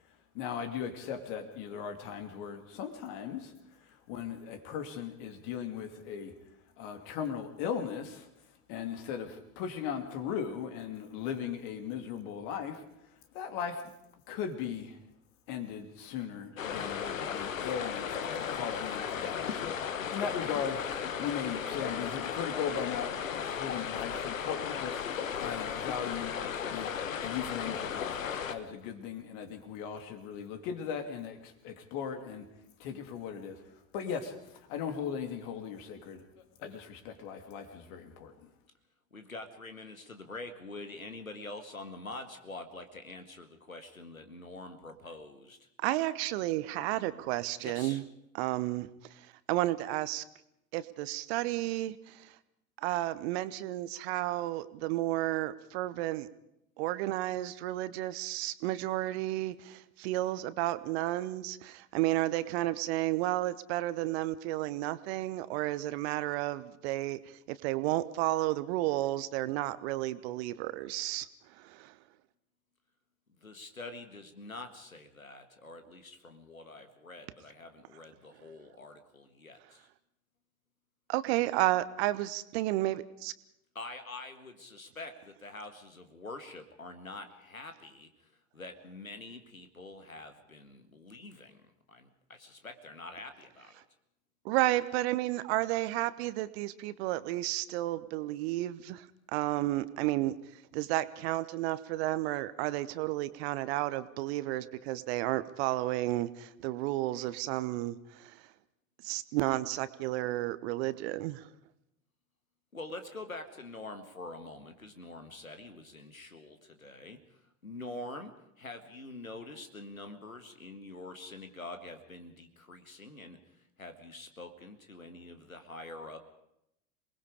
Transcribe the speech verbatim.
Now, I do accept that you know, there are times where sometimes when a person is dealing with a uh, terminal illness, and instead of pushing on through and living a miserable life, that life could be ended sooner than the illness causing death. So in that regard, we may say I'm hypocritical by not living life important, but I value the euthanasia. That is a good thing, and I think we all should really look into that and ex- explore it and take it for what it is. But yes, I don't hold anything holy or sacred. I just respect life. Life is very important. We've got three minutes to the break. Would anybody else on the Mod Squad like to answer the question that Norm proposed? I actually had a question. Yes. Um, I wanted to ask if the study uh, mentions how the more fervent, organized religious majority feels about nuns. I mean, are they kind of saying, well, it's better than them feeling nothing? Or is it a matter of they, if they won't follow the rules, they're not really believers? The study does not say that, or at least from what I've read, but I haven't read the whole article yet. Okay, uh, I was thinking maybe... It's... I, I would suspect that the houses of worship are not happy that many people have been leaving. I, I suspect they're not happy about it. Right, but I mean, are they happy that these people at least still believe? Um, I mean, does that count enough for them, or are they totally counted out of believers because they aren't following the rules of some non-secular religion? Well, let's go back to Norm for a moment, because Norm said he was in shul today. Norm, have you noticed the numbers in your synagogue have been decreasing, and have you spoken to any of the higher up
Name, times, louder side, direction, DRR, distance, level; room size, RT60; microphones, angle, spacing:
voice 1, 0.3-6.3 6.8-8.3 8.7-12.8 13.3-13.9 14.3-15.0 15.5-23.1 23.4-26.4 26.7-26.9 27.2-32.5 32.8-36.3 36.6-38.5, left 7 dB, 50° left, 7 dB, 2.8 m, -38 dB
sound 1, 16.6-28.5, left 7 dB, 70° left, 1.4 m, -35 dB
voice 2, 39.1-45.6 46.9-47.2 47.6-48.0 73.4-79.9 83.8-93.8 112.7-126.2, left 2 dB, 85° left, 8 dB, 1.8 m, -46 dB
voice 3, 45.8-48.0 48.3-48.9 49.2-50.2 50.7-52.3 52.8-56.3 56.8-71.3 71.6-71.9 81.1-83.3 94.4-99.1 99.3-100.4 100.7-108.4 109.0-111.5, right 16 dB, 50° right, 16 dB, 1.1 m, -32 dB
27.5 x 20.0 x 5.0 m, 0.80 s
figure-of-eight pair, 80°, 41 cm